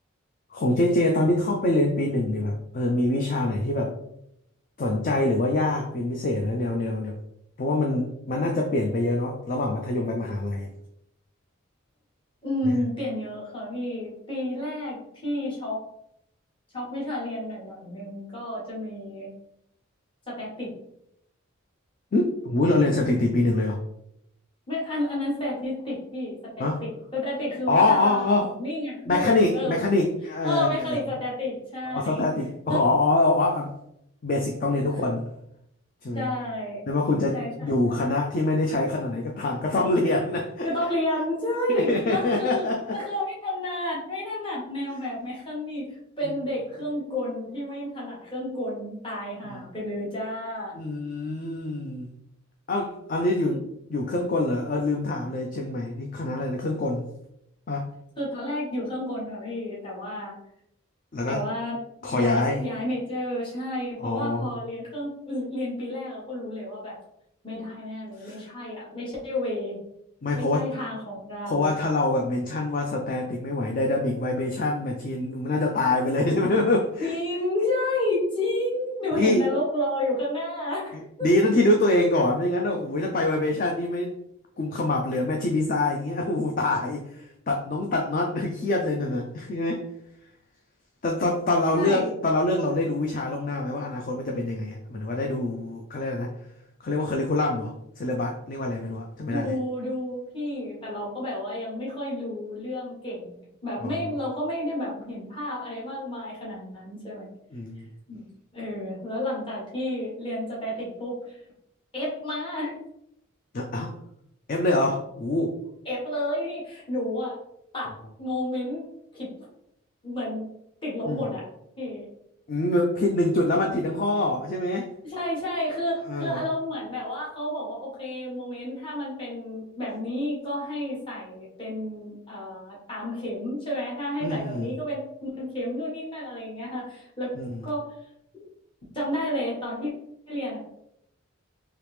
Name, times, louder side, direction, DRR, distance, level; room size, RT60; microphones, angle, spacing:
voice 1, 0.5-3.9 4.8-7.1 7.6-10.7 12.7-12.8 22.1-23.8 26.6-26.8 27.7-28.5 29.1-31.0 31.9-33.7 34.2-35.3 36.0-36.3 36.9-40.7 41.7-43.0 49.5-49.6 50.7-52.1 52.7-53.6 53.9-57.1 57.7-57.8 61.1-61.4 62.0-62.6 64.0-64.5 68.2-68.4 70.2-70.6 71.5-77.1 79.2-79.5 81.2-84.1 84.6-89.8 91.0-96.3 96.8-99.5 103.8-104.0 107.5-107.9 113.5-113.9 114.5-115.5 121.1-121.2 122.5-124.9 126.1-126.4 134.2-134.7 137.4-137.6, left 2 dB, 40° left, 1 dB, 0.4 m, -25 dB
voice 2, 12.4-15.8 16.7-19.3 20.3-20.7 24.7-29.9 30.4-32.2 32.7-32.8 36.1-36.9 37.3-37.8 40.6-50.8 53.5-53.6 58.2-60.4 61.3-61.8 62.1-67.0 67.4-69.8 70.3-71.7 77.0-81.3 91.7-92.2 99.3-107.3 108.1-108.2 108.5-111.4 111.9-112.8 115.8-117.4 117.7-118.8 119.1-119.5 120.0-120.5 120.8-121.4 121.8-122.1 125.0-137.3 137.6-137.9 138.9-139.9 140.3-140.6, left 1 dB, 25° left, -6 dB, 1.2 m, -31 dB
3.3 x 2.9 x 3.1 m, 0.77 s
head